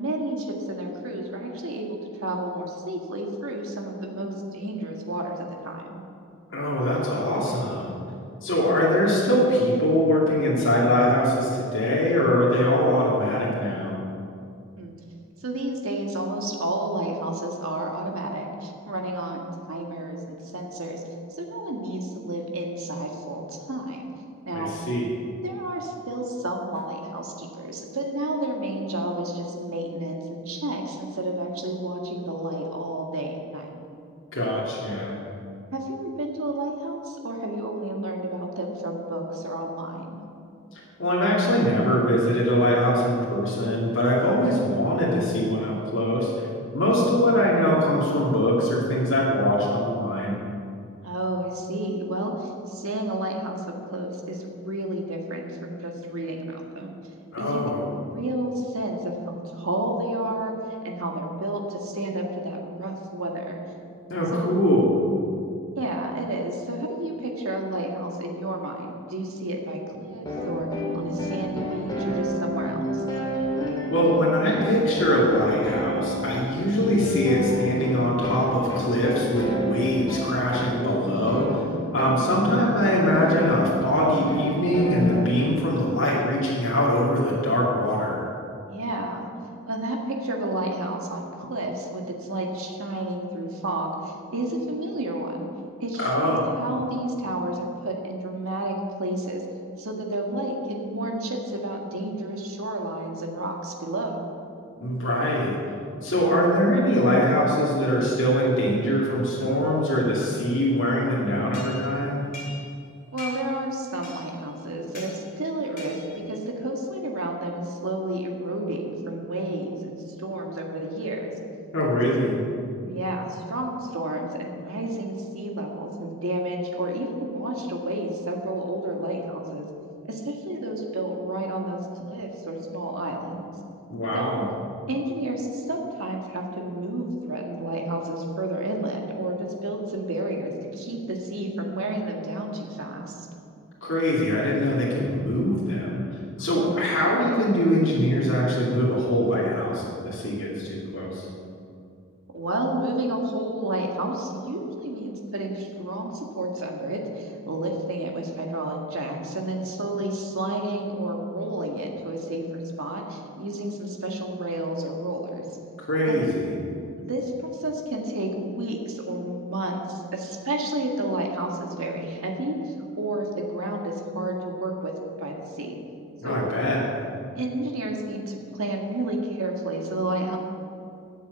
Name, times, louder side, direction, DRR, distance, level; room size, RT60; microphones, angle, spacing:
voice 1, 0.0-6.0 14.8-14.9 15.4-21.0 21.4-24.1 24.5-24.7 25.4-33.7 34.8-35.0 35.7-40.2 46.8-47.1 51.0-57.0 57.4-60.5 60.8-63.6 64.3-64.5 65.8-70.7 70.9-73.0 82.1-82.4 88.7-89.3 89.7-95.5 95.8-99.4 99.8-104.3 113.1-121.3 122.8-129.7 130.0-133.5 134.1-134.4 134.9-143.2 146.5-147.0 152.3-165.4 166.1-166.2 167.0-174.9 175.2-175.8 176.2-176.4 177.4-180.4, right 1 dB, 85° right, 1 dB, 1.9 m, -31 dB
voice 2, 6.5-7.9 8.4-14.0 24.5-25.1 34.3-35.1 41.0-46.5 46.7-50.4 57.3-57.8 64.1-65.1 73.9-81.6 81.9-88.3 96.0-96.5 104.8-105.6 106.0-112.2 121.7-122.4 133.9-134.5 143.8-146.0 146.4-151.3 165.9-166.6 176.2-177.0, equal, 65° left, -6 dB, 2.5 m, -23 dB
sound 1, 70.3-85.2, equal, 20° left, 2.4 m, -29 dB
sound 2, 111.5-112.9 113.2-113.6 114.0-114.5 114.9-115.2 115.8-116.3, left 2 dB, 40° left, 3.2 m, -41 dB
13.5 x 7.5 x 8.0 m, 2.4 s
head